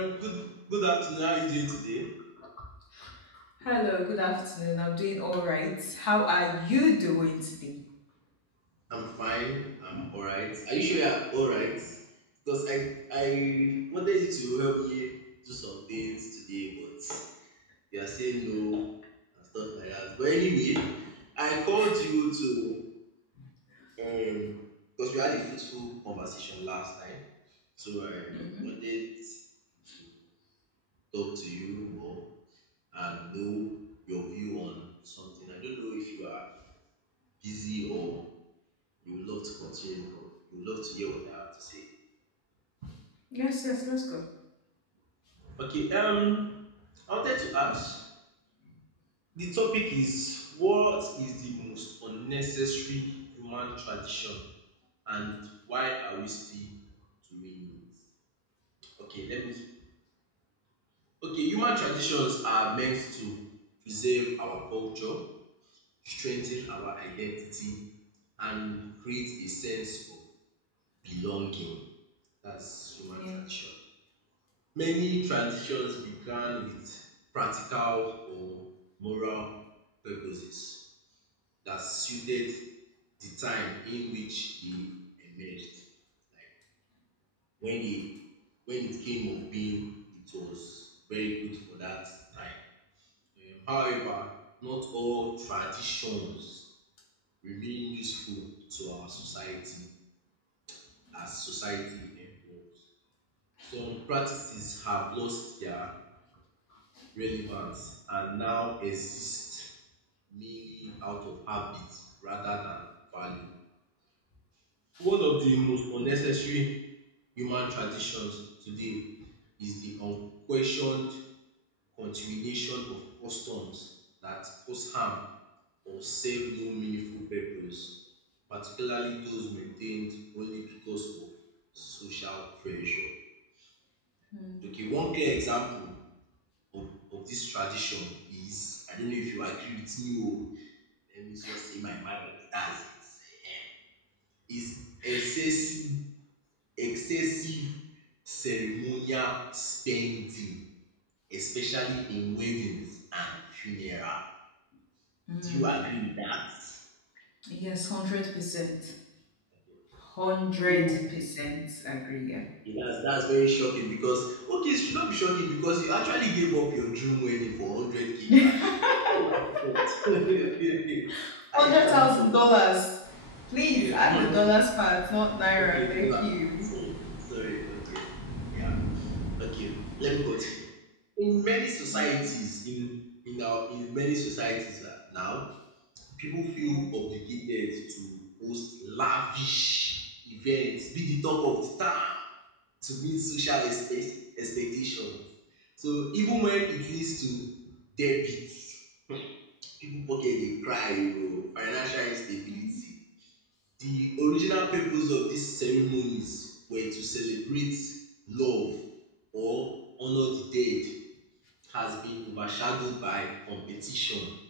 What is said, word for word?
Good good afternoon. How are you doing today? Hello, good afternoon. I'm doing all right. How are you doing today? I'm fine. I'm all right. Are you sure you're all right? Because I I wanted you to help me do some things today, but you are saying no and stuff like that. But anyway, I called you to um because we had a fruitful conversation last time, so I wanted to talk to you more and know your view on something. I don't know if you are busy or you would love to continue or you would love to hear what I have to say. Yes, yes, let's go. Okay, um, I wanted to ask. The topic is what is the most unnecessary human tradition and why are we still doing it? Okay, let me. Okay, human traditions are meant to preserve our culture, strengthen our identity, and create a sense of belonging. That's human Yeah. tradition. Many traditions began with practical or moral purposes that suited the time in which they emerged. Like when they when it came of being, it was very good for that time. Um, however, not all traditions remain useful to our society as society evolves. Some practices have lost their relevance and now exist mainly out of habit rather than value. One of the most unnecessary human traditions today is the unquestioned continuation of customs that cause harm or serve no meaningful purpose, particularly those maintained only because of social pressure. Okay, one clear example of of this tradition is, I don't know if you agree with me oh, let me just say my mind, that's it. um Is excessive excessive ceremonial spending, especially in weddings and funeral. Do you agree with that? Yes, one hundred percent. Okay. So one hundred percent agree. Yeah. okay, that's that's very shocking because okay, it should not be shocking because you actually gave up your dream wedding for one hundred k cash. Why would I be shocked? I can't be shocked. one hundred thousand dollars Please Okay, add the hundred. dollars part, not naira. Okay, Thank dollar. you. Sorry, sorry. Okay, yeah. Okay, let me continue. In many societies, in in our in many societies uh, now, people feel obligated to host lavish events, be the talk of the town, to meet social expect expectations. So even when it leads to debts, people pocket dey cry oh, financial instability. The original purpose of these ceremonies were to celebrate love or honour the dead has been overshadowed by competition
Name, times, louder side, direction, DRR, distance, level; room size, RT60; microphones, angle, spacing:
voice 1, 0.0-2.1 8.9-12.0 12.5-15.2 15.4-17.2 17.9-18.9 19.5-22.8 24.0-24.6 25.0-27.2 27.8-29.4 30.0-30.1 31.1-32.2 32.9-33.7 34.1-36.4 37.4-38.2 39.1-41.8 42.8-42.9 45.4-46.6 47.1-48.0 49.4-54.4 55.1-55.4 55.7-56.7 57.3-57.8 59.0-59.6 61.2-63.4 63.9-65.2 66.0-67.8 68.4-70.2 71.0-71.8 72.4-73.7 74.8-77.0 77.3-78.6 79.0-79.5 80.0-80.8 81.7-82.6 83.2-84.9 85.2-85.7 86.4-86.5 87.6-88.1 88.7-92.6 93.4-94.3 94.6-96.6 97.4-98.4 98.7-99.9 100.7-100.8 101.1-102.6 103.6-105.9 107.2-109.7 110.3-112.8 113.1-113.5 115.0-116.8 117.4-119.0 119.6-121.2 122.0-123.9 124.2-124.4 124.7-125.2 125.9-127.9 128.5-131.3 131.7-133.1 134.6-136.0 136.7-140.7 141.1-142.9 143.2-143.6 144.5-144.8 145.0-146.0 146.8-147.7 148.3-150.6 151.3-154.2 155.4-156.8 159.7-159.8 160.7-161.0 162.6-168.5 169.1-169.8 170.1-171.1 171.5-172.0 172.3-172.4 173.7-174.4 175.7-176.2 176.7-177.0 177.3-179.1 179.4-180.7 181.2-183.0 183.2-185.4 186.2-190.0 190.2-192.2 192.8-195.2 195.8-197.5 198.0-198.8 199.1-199.3 199.8-202.9 203.8-207.9 208.3-208.8 209.3-209.7 210.0-210.9 211.7-214.3, right 2 dB, 55° right, -2 dB, 0.7 m, -32 dB
voice 2, 3.6-7.8 9.9-10.1 21.8-21.9 28.3-28.7 29.9-30.0 37.9-38.2 43.3-44.2 47.7-47.8 73.2-73.4 99.1-99.3 103.6-103.7 107.0-107.1 114.9-115.0 116.0-116.1 134.3-134.7 141.4-141.6 145.0-145.4 155.3-155.8 157.4-158.9 160.0-162.4 168.3-170.1 171.1-172.9 173.5-176.7 180.4-180.5 181.9-182.0 186.6-186.8 202.5-202.8, left 2 dB, 90° left, -2 dB, 1.1 m, -27 dB
sound 1, 173.0-180.2, right 1 dB, 60° left, 1.3 m, -39 dB
3.4 x 3.1 x 2.6 m, 0.88 s
omnidirectional pair, 1.2 m